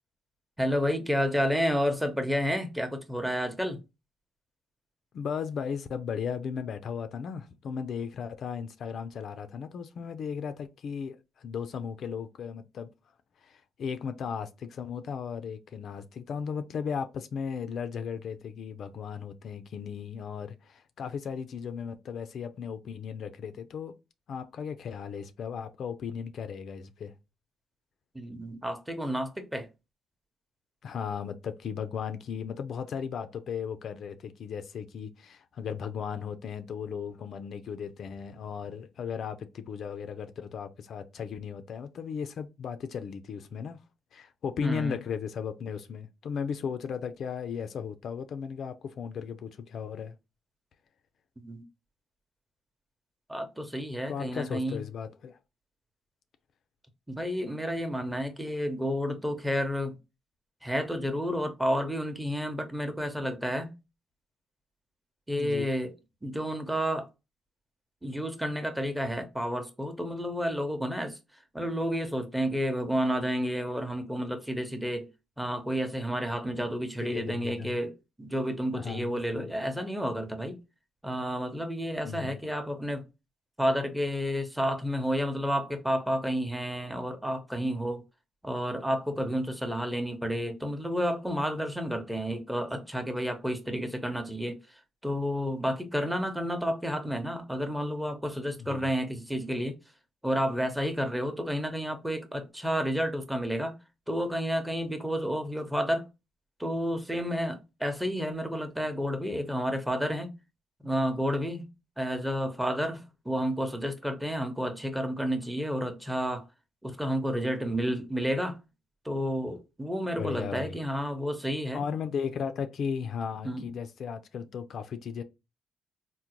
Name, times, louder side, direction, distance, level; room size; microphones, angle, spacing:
voice 1, 0.6-3.8 28.1-29.7 44.6-44.9 51.4-51.6 53.3-54.8 57.1-59.9 60.6-63.7 65.3-65.9 66.2-67.1 68.0-71.2 71.5-75.1 75.4-77.9 78.2-80.6 81.0-83.0 83.6-88.0 88.4-94.6 95.0-99.8 100.2-103.7 104.1-106.1 106.6-110.3 110.8-111.7 112.0-116.4 116.8-118.6 119.0-121.8 123.4-123.7, equal, 5° right, 0.8 m, -30 dB
voice 2, 5.1-12.9 13.4-23.9 24.3-27.1 30.8-43.8 44.1-50.1 54.1-55.4 65.4-65.7 77.0-77.8 78.7-79.5 82.0-82.4 98.6-98.9 120.2-120.8 121.7-125.2, left 7 dB, 60° left, 0.4 m, -36 dB
3.7 x 2.1 x 2.9 m
cardioid pair, 90°, 0 cm